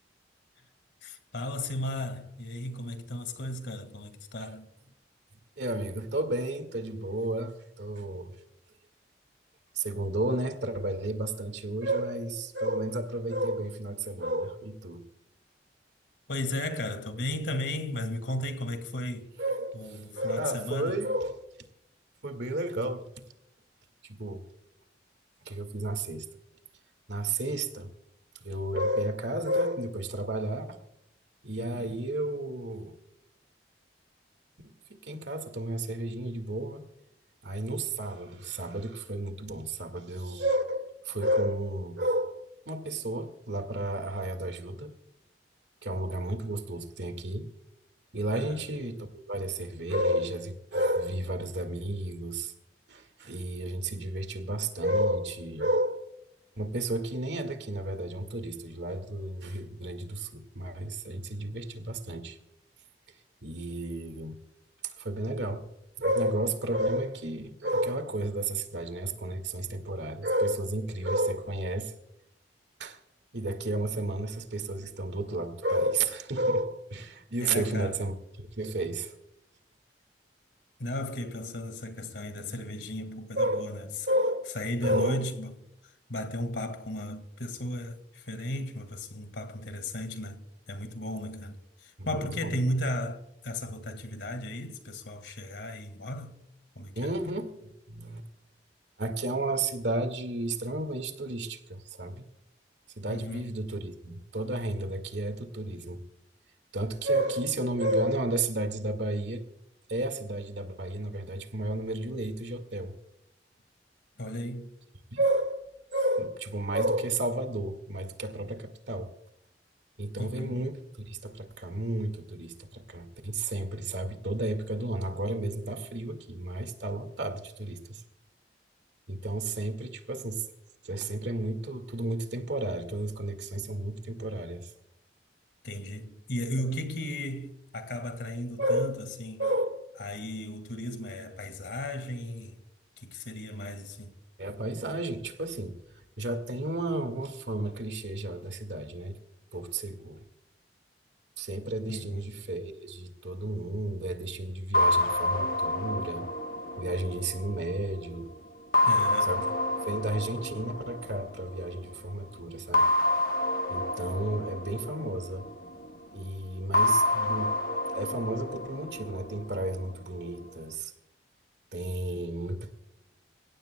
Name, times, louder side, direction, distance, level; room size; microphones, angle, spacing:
voice 1, 1.0-4.7 16.3-19.3 19.7-21.1 31.6-32.1 48.3-48.6 77.4-78.0 80.8-84.1 84.5-85.5 85.8-96.4 96.8-97.1 103.1-103.6 114.2-114.7 120.2-120.7 135.6-139.5 140.0-142.6 143.0-144.2 151.9-152.3 158.8-159.3, left 1 dB, 90° left, 1.9 m, -35 dB
voice 2, 5.6-8.3 9.7-15.1 19.4-21.4 22.2-23.1 24.0-24.4 25.5-26.3 27.1-27.9 28.4-30.8 31.4-32.9 34.6-34.7 35.0-36.9 37.4-44.9 45.8-47.5 48.1-52.5 52.9-56.0 56.6-62.4 63.4-64.4 64.8-65.6 66.0-71.9 72.8-73.0 73.3-78.1 78.6-79.1 83.4-83.7 84.1-84.5 84.8-85.2 92.0-92.5 97.0-98.2 99.0-102.3 103.0-106.0 106.7-109.4 109.9-112.9 115.1-115.6 115.9-119.1 120.0-128.0 129.1-130.4 130.8-134.7 138.6-138.9 139.4-139.8 144.4-145.8 146.2-149.2 149.5-150.2 151.4-156.3 156.8-158.3 159.3-159.5 159.8-162.9 163.7-165.5 166.1-167.5 167.9-170.9 171.7-172.7, right 1 dB, 80° right, 1.9 m, -32 dB
sound 1, 154.7-158.1 158.7-161.7 162.7-165.8 166.7-169.8, left 1 dB, 55° left, 1.2 m, -28 dB
26.0 x 16.5 x 2.2 m
head